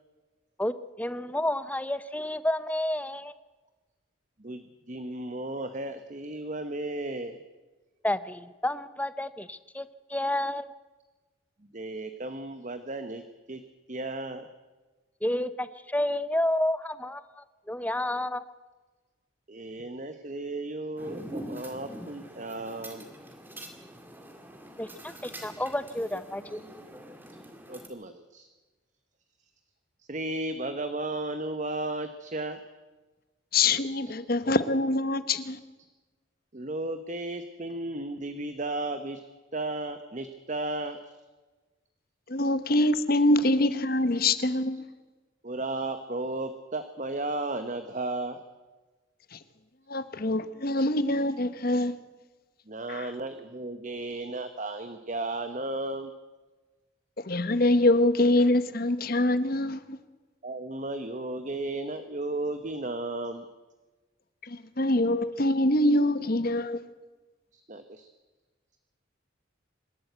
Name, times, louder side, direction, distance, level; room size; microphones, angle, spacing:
voice 1, 0.6-3.3 8.0-10.7 15.2-18.4 24.8-26.6, left 1 dB, 5° left, 0.7 m, -30 dB
voice 2, 4.4-7.4 11.7-13.6 13.9-14.5 19.5-23.1 27.7-28.5 30.1-32.6 34.0-34.2 36.5-39.2 39.5-41.0 44.7-44.8 45.4-48.4 52.7-56.1 60.4-63.4 67.5-68.1, right 2 dB, 40° right, 1.0 m, -34 dB
sound 1, 21.0-27.9, equal, 10° right, 2.0 m, -44 dB
voice 3, 33.5-35.6 42.3-44.8 49.3-49.4 49.9-51.9 52.9-53.1 57.2-60.0 64.4-66.8, left 2 dB, 50° left, 1.1 m, -24 dB
26.5 x 12.5 x 8.0 m
head